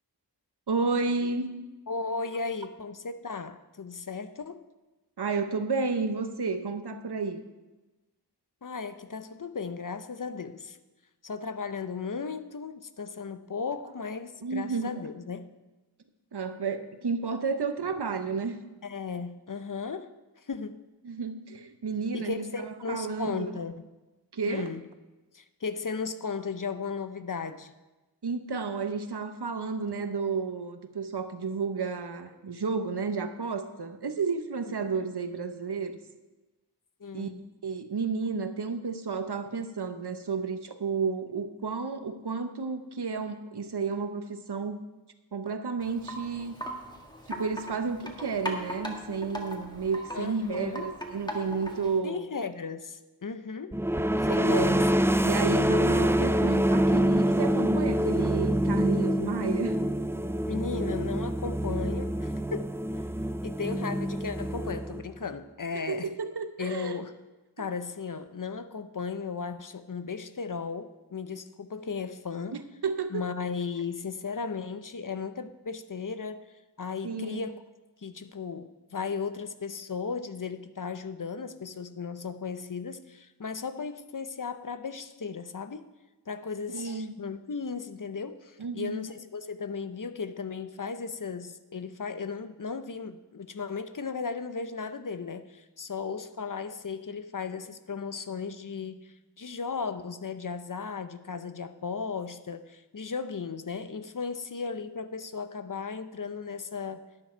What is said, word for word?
Oi, Oi, e aí, como você tá? Tudo certo? ah, eu tô bem, e você? Como tá por aí? Ai, aqui tá tudo bem, graças a Deus. Só trabalhando muito, descansando pouco, mas graças a Deus, né? Ah, o que importa é ter o trabalho, né? É, aham. E Menina, o a que que gente você tava nos falando conta? que, Hum, o que que você nos conta de alguma novidade? então, a gente tava falando, né, do, do pessoal que divulga jogo, né, de aposta, esses influenciadores aí brasileiros. E, Sim. e, menina, tem um pessoal, eu tava pensando, né, sobre, tipo, o quão, o quanto que é um, isso aí é uma profissão, tipo, completamente. Tipo, eles fazem o que querem, né? Sem, meio que sem regra, Uhum. assim, não tem muito. Tem regras. Uhum. Sem regras. E aí, aquele, você acompanha aquele Carlinhos Maia? Menina, não acompanho. E tenho raiva de quem acompanha, tô brincando. É, eu, cara, assim, ó, não acompanho, eu acho um besterol. Me desculpa quem é fã, mas, sinceramente, é muita besteira. Aí cria Sim, coisa que, tipo, vai outras pessoas dizer que tá ajudando as pessoas que não são conhecidas, mas só para influenciar para besteira, sabe? Para coisas sim. ruins, entendeu? E eu não sei Uhum. se você também viu que ele também faz essas. Ele faz. Eu não, não vi ultimamente, porque na verdade eu não vejo nada dele, né? Só ouço falar e sei que ele faz essas promoções de, de jogos, né? De azar, de casa de aposta, de joguinhos, né? Influencia ali para a pessoa acabar entrando nessa.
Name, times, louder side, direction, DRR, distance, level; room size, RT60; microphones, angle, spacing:
voice 1, 0.7-1.5 5.2-7.4 14.4-14.9 16.3-18.6 21.0-23.5 24.3-24.7 28.2-36.0 37.1-37.3 37.6-44.8 45.3-46.5 47.3-52.2 54.4-54.8 55.2-59.8 65.9-67.0 67.6-67.7 72.5-73.3 77.0-77.4 86.7-87.1 88.6-89.0, right 4 dB, 70° right, 9 dB, 0.9 m, -32 dB
voice 2, 1.9-4.6 8.6-10.8 11.2-15.5 18.8-20.9 22.1-23.9 24.4-24.8 25.3-27.7 34.9-35.0 37.0-37.4 50.1-50.9 52.0-53.8 54.2-54.9 57.3-57.4 60.5-62.7 63.0-63.1 63.4-66.1 66.6-67.1 67.6-72.6 73.1-77.6 78.0-85.8 86.3-107.1, left 5 dB, 50° left, 11 dB, 0.7 m, -36 dB
Wind chime, 45.8-52.0, equal, 10° left, 1.7 m, -39 dB
sound 1, 53.7-65.3, equal, 5° right, 0.4 m, -26 dB
11.5 x 10.0 x 4.5 m, 1.1 s
wide cardioid pair, 45°, 41 cm